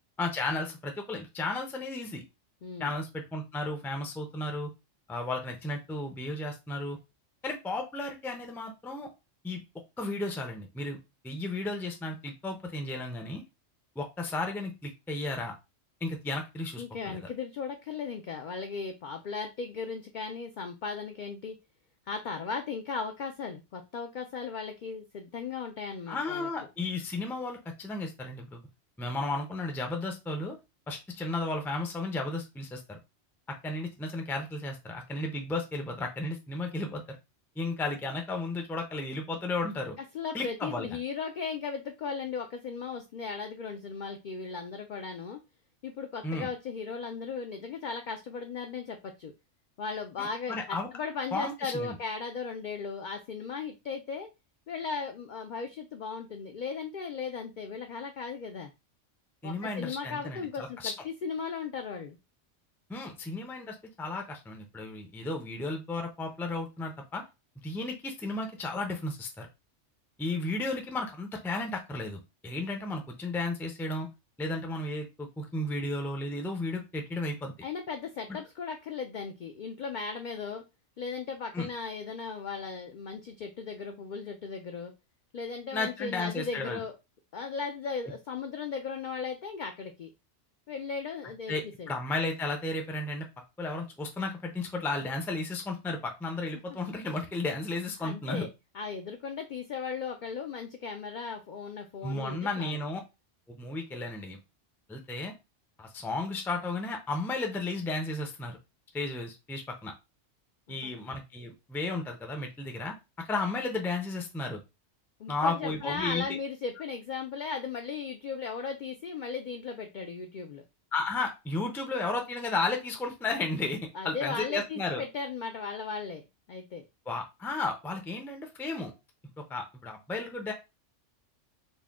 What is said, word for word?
ఆ! చానెల్స్ ప్రతి ఒక్కళ్ళకి చానెల్స్ అనేది ఈజీ. హ్మ్. చానెల్స్ పెట్టుకుంటున్నారు, ఫేమస్ అవుతున్నారు. ఆహ్, వాళ్ళకి నచ్చినట్టు బిహేవ్ చేస్తున్నారు. కానీ పాపులారిటీ అనేది మాత్రం ఈ ఒక్క వీడియో చాలండి. మీరు వెయ్యి వీడియోలు చేసినా క్లిక్ అవ్వకపోతే ఏం చేయలేం గానీ, ఒక్కసారి గాని క్లిక్ అయ్యారా, ఇంక వెనక్కి తిరిగి ఇంకా వెనక్కి చూసుకోక్కర్లేదు. తిరిగి చూడక్కర్లేదింకా. వాళ్ళకి పాపులారిటీ గురించి కానీ, సంపాదనకేంటి, ఆ తర్వాత ఇంకా అవకాశాలు, కొత్త అవకాశాలు వాళ్ళకి సిద్ధంగా ఆ! ఉంటాయన్నమాట వాళ్ళకి. ఈ సినిమా వాళ్ళు ఖచ్చితంగా ఇస్తారండి. ఇప్పుడు మే మనం అనుకున్నట్టు 'జబర్దస్తోళ్ళు' ఫస్ట్ చిన్నది వాళ్ళు ఫేమస్ అవ్వగానే 'జబర్దస్త్' పిలిచేస్తారు. అక్కడి నుండి చిన్న చిన్న క్యారెక్టర్‌లు చేస్తారు. అక్కడి నుండి 'బిగ్ బాస్'కెళ్ళిపోతారు. అక్కడి నుండి సినిమాకెళ్ళిపోతారు. ఇంక ఆళ్ళకి ఎనక ముందు చూడక్కర్లేదు. ఎళ్ళిపోతూనే ఉంటారు. అసల క్లిక్ ప్రతి సి అవ్వాలి గాని. హీరోకే ఇంకా వెతుక్కోవాలండి. ఒక సినిమా వస్తుంది ఏడాదికి రెండు సినిమాలకి వీళ్ళందరూ కూడాను. ఇప్పుడు కొత్తగా హ్మ్. వచ్చే హీరోలందరూ నిజంగా చాలా కష్టపడుతున్నారనే చెప్పొచ్చు. వాళ్ళు హ్మ్. బాగా మరి అవక కష్టపడి పనిచేస్తారు. కాంపిటీషన్ ఒక అండి. ఏడాదో, రెండేళ్ళు. ఆ సినిమా హిట్ అయితే వీళ్ళ ఆహ్, భవిష్యత్తు బావుంటుంది. లేదంటే లేదంతే. వీళ్ళకి అలా కాదు గదా! ఒక సినిమా సినిమా ఇండస్ట్రీ కాకపోతే అంతేనండి. ఇంకో చాలా సినిమా కష్టం. ప్రతి సినిమాలో ఉంటారు వాళ్ళు. హ్మ్. సినిమా ఇండస్ట్రీ చాలా కష్టమండి. ఇప్పుడు ఏదో వీడియోల ద్వారా పాపులర్ అవుతున్నారు తప్ప, దీనికి సినిమాకి చాలా డిఫరెన్స్ ఇస్తారు. ఈ వీడియోలకి మనకంత టాలెంట్ అక్కర్లేదు. ఏంటంటే మనకొచ్చిన డాన్స్ ఏసేయడం, లేదంటే మనం ఏ కు కుకింగ్ వీడియోలో లేదా ఏదో వీడియో పెట్టేయడం అయిపోద్ది. అయినా పెద్ద బట్ సెటప్స్ కూడా అక్కర్లేదు దానికి. ఇంట్లో మేడ మీదో, లేదంటే హ్మ్. పక్కన ఏదైనా వాళ్ళ మంచి చెట్టు దగ్గరో, పువ్వుల చెట్టు దగ్గరో, లేదంటే మంచి నచ్చిన డాన్స్ నది ఏసేయడమే. దగ్గరో ఆహ్, లేకపోతే సముద్రం దగ్గర ఉన్నవాళ్ళైతే ఇంక అక్కడికి వెళ్ళేయడం అదే అంటే ఇప్పుడు తీసేయడం. అమ్మాయిలైతే ఎలా తయారైపోయారంటే అండి, పక్కోళ్ళు ఎవరైనా చూస్తున్నాక పట్టించుకోవట్లే. ఆళ్ళు డాన్సులు ఎసేసుకుంటున్నారు. పక్కన అందరూ ఎళ్ళిపోతూ ఉంటే మట్టుకెళ్ళి అంతే. డాన్సులేసేసుకుంటున్నారు. ఆ ఎదురుగుండా తీసేవాళ్ళు ఒకళ్ళు, మంచి కెమెరా, ఫోన్ ఫోన్లుంటే మొన్న చాలు. నేను ఓ మూవీకెళ్ళానండి. ఎళ్తే ఆ సాంగ్ స్టార్ట్ అవ్వగానే అమ్మాయిలిద్దరు లేసి డాన్స్ ఎసేస్తున్నారు. స్టేజ్ స్టేజ్ పక్కన. ఈ ఆ! మనకి వే ఉంటది కదా! మెట్ల దగ్గర. అక్కడ అమ్మాయిలిద్దరు డాన్స్ ఎసేస్తున్నారు. ఇంకోటి నాకు ఈ చెప్పనా? బాబోయ్! అలా ఏంటి మీరు చెప్పిన ఎగ్జాంపులే అది మళ్ళీ యూట్యూబ్‌లో ఎవడో తీసి మళ్ళీ దీంట్లో పెట్టాడు యూట్యూబ్‌లో. అహా! యూట్యూబ్‌లో ఎవరో తీయడం కాదు. ఆళ్ళే తీసుకుంటున్నారండి. ఆళ్ళ అదే ఫ్రెండ్సే వాళ్ళే తీసి చేస్తున్నారు. పెట్టారనమాట వాళ్ళ వాళ్ళే అయితే. వా ఆ! వాళ్ళకేంటంటే ఫేము. ఇప్పుడొక ఇప్పుడు అబ్బాయిలకు డా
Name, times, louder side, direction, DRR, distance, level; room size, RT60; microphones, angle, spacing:
voice 1, 0.2-2.2 2.8-4.7 5.1-7.0 7.4-9.1 9.4-9.6 10.0-11.0 11.2-13.4 14.0-15.5 16.0-17.3 26.1-28.6 29.0-30.6 30.9-33.0 33.5-37.2 37.6-40.0 40.3-40.9 46.2-46.5 50.2-50.9 51.3-52.0 59.4-60.9 62.9-67.2 67.6-69.5 70.2-74.1 74.4-77.5 78.3-78.4 81.5-81.7 85.7-86.8 91.5-93.3 93.6-98.5 102.0-103.0 103.5-104.4 104.9-105.3 105.8-108.6 108.9-109.9 110.7-114.6 115.3-116.4 120.9-125.0 127.1-128.9 129.4-130.5, left 2 dB, 5° left, 3 dB, 0.4 m, -34 dB
voice 2, 2.6-2.9 16.8-21.6 22.1-26.5 40.1-45.4 45.8-49.3 49.8-54.3 54.7-58.7 59.4-62.2 77.6-80.6 81.0-84.9 85.3-86.9 87.3-90.1 90.7-91.9 98.0-98.5 98.7-102.8 110.8-110.9 115.2-120.6 123.9-126.2 126.5-126.8, left 5 dB, 60° left, 4 dB, 0.5 m, -37 dB
4.2 x 2.2 x 3.5 m, 0.25 s
omnidirectional pair, 1.2 m